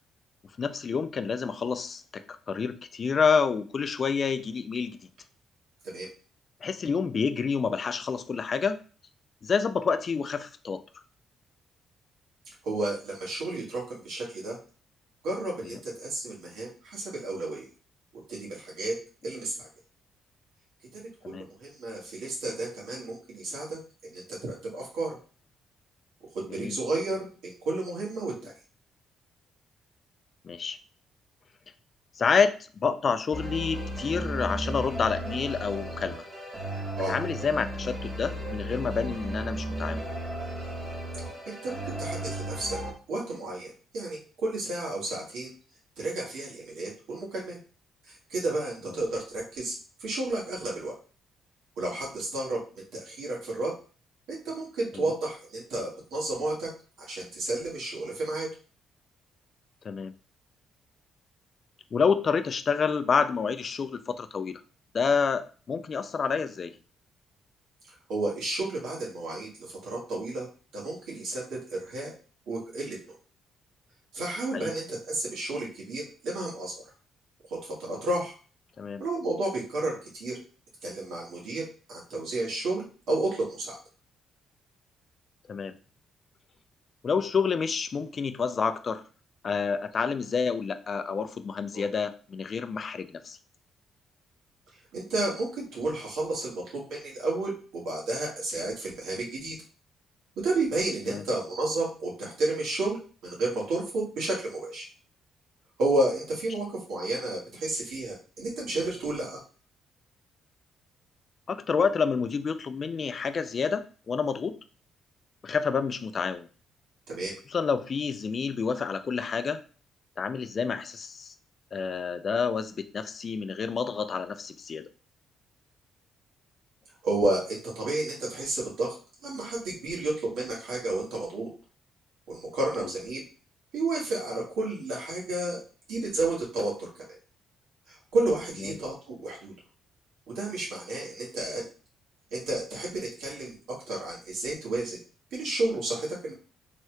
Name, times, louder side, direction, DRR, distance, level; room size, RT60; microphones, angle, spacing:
voice 1, 0.6-5.0 6.6-8.8 9.4-10.8 15.7-15.8 21.2-21.5 26.5-26.8 30.4-30.8 32.2-36.2 37.1-40.0 54.9-55.0 59.8-60.1 61.9-64.6 64.9-66.7 74.5-74.7 78.8-79.0 85.5-85.7 87.0-89.0 89.4-93.4 101.1-101.2 111.5-114.5 115.4-116.5 117.5-119.6 120.2-121.3 121.7-124.9 138.7-138.8, left 5 dB, 45° left, 10 dB, 0.3 m, -28 dB
voice 2, 12.6-14.6 15.2-17.6 18.3-18.9 19.2-19.7 20.9-23.8 24.1-25.2 26.3-28.5 37.0-37.1 41.5-42.8 43.1-45.5 46.0-47.6 48.0-51.0 51.8-53.8 54.3-56.7 57.0-58.5 68.1-70.5 70.7-72.1 72.5-73.0 74.1-76.7 77.5-78.3 79.0-80.4 80.8-83.8 91.7-91.8 94.9-99.5 100.4-103.0 103.2-104.8 105.8-109.4 117.1-117.3 127.0-129.0 129.2-131.5 132.3-133.2 133.7-135.6 135.9-137.2 137.9-139.5 140.3-141.6 142.3-145.0 145.3-146.3, right 2 dB, 80° right, -4 dB, 1.5 m, -31 dB
sound 1, 33.3-42.9, right 1 dB, 10° right, 1.5 m, -35 dB
3.3 x 3.0 x 2.2 m, 0.38 s
cardioid pair, 90°, 0 cm